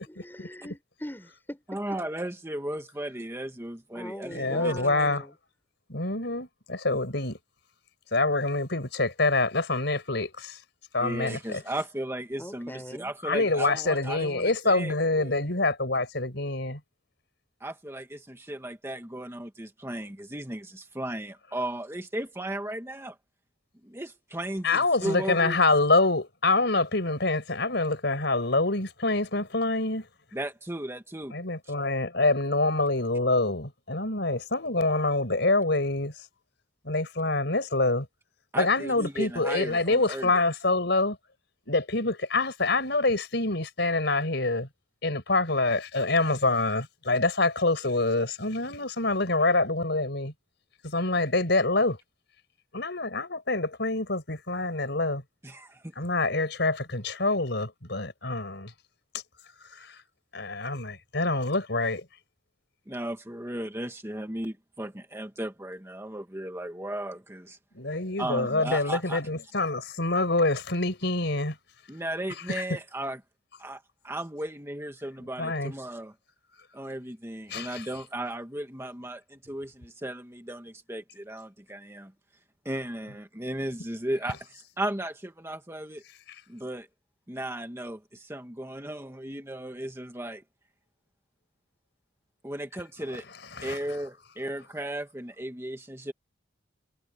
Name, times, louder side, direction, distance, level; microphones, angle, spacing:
voice 1, 0.1-2.0 3.9-5.3 12.4-13.2, left 1 dB, 10° left, 6.5 m, -41 dB
voice 2, 1.7-4.7 11.0-15.3 17.6-23.2 23.8-25.6 30.3-31.3 38.5-40.3 55.4-55.9 62.9-67.6 68.2-69.2 71.9-73.2 73.6-76.1 76.7-82.1 82.6-84.4 84.8-86.0 86.5-86.9 87.3-90.4 92.4-93.2 93.6-96.1, right 1 dB, 15° right, 1.8 m, -35 dB
voice 3, 4.3-5.3 5.9-7.4 8.1-10.6 10.9-11.6 13.2-16.8 24.6-30.1 31.3-36.1 36.8-38.1 38.5-41.2 41.7-44.7 45.0-50.3 50.8-52.0 52.7-55.2 56.0-58.7 59.7-60.0 60.3-62.1 67.7-71.6 72.5-72.6 75.4-75.7 77.5-77.8 93.6-93.8, left 2 dB, 65° left, 6.0 m, -26 dB
head